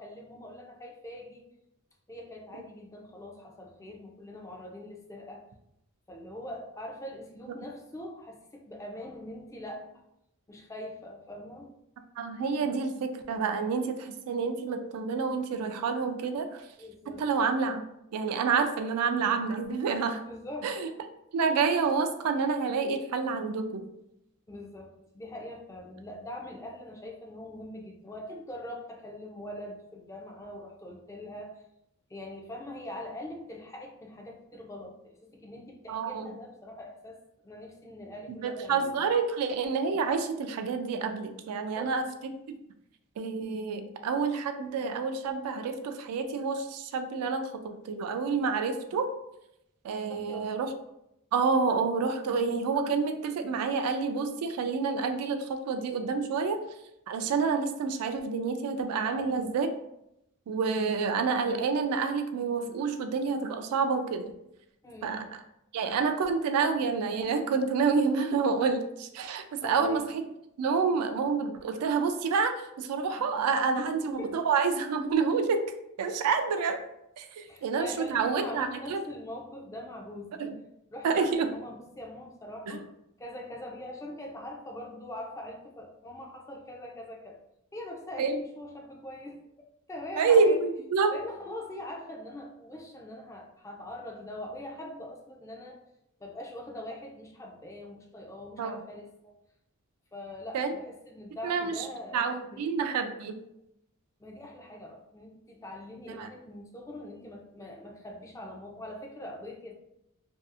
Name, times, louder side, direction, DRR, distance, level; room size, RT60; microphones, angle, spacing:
voice 1, 0.0-1.4 2.1-5.4 6.1-10.0 10.5-11.7 16.8-17.2 20.3-20.7 24.5-31.5 32.1-37.2 37.4-38.9 41.8-41.9 50.1-50.7 59.1-59.5 64.8-65.2 69.6-70.0 73.8-74.4 77.5-80.4 80.9-82.9 83.2-87.4 87.7-89.4 89.9-90.6 91.1-95.8 96.2-99.3 100.1-102.9 104.2-109.7, left 1 dB, 15° left, 0 dB, 0.3 m, -42 dB
voice 2, 12.2-16.7 17.2-17.8 18.1-20.2 20.6-20.9 21.3-23.8 35.9-36.3 38.3-42.0 43.2-49.1 49.8-50.7 51.3-56.6 57.1-59.7 60.5-64.3 65.0-65.3 65.7-70.2 70.6-75.6 76.0-76.8 77.2-79.0 80.4-80.6 81.0-81.5 82.7-82.8 88.2-88.4 90.2-91.1 98.6-98.8 100.5-100.7 101.4-101.9 102.1-103.3 106.1-106.3, right 5 dB, 85° right, 7 dB, 0.3 m, -28 dB
2.6 x 2.3 x 2.4 m, 0.82 s
head